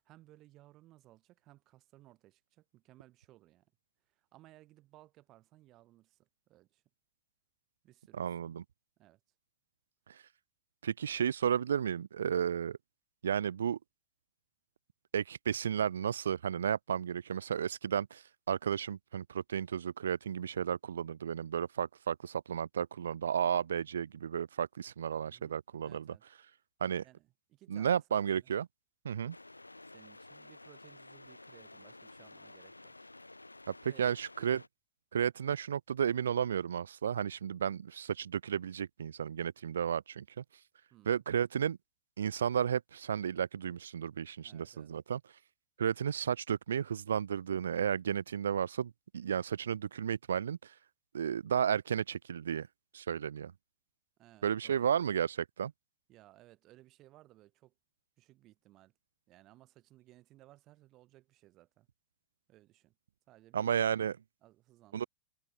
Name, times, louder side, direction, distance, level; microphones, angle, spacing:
voice 1, 0.0-3.7 4.1-6.8 7.8-8.6 9.0-9.2 25.2-25.6 25.8-26.2 27.0-28.5 29.9-32.9 33.9-34.1 40.9-41.2 44.4-44.9 54.2-55.0 56.1-57.7 58.2-58.9 59.3-61.9 62.5-62.9 63.3-63.8 64.4-65.1, right 16 dB, 35° right, 4.3 m, -61 dB
voice 2, 8.2-8.6 10.1-10.2 10.8-12.8 13.2-13.8 15.1-26.1 26.8-27.0 27.7-28.7 29.0-29.4 33.7-34.6 35.1-40.4 41.1-41.8 42.2-45.2 45.8-50.7 51.1-52.7 52.9-53.5 54.4-55.7 63.5-64.2 64.9-65.0, right 8 dB, 65° right, 0.4 m, -33 dB
sound 1, 29.3-34.7, left 2 dB, 85° left, 1.4 m, -53 dB
figure-of-eight pair, 90°, 0 cm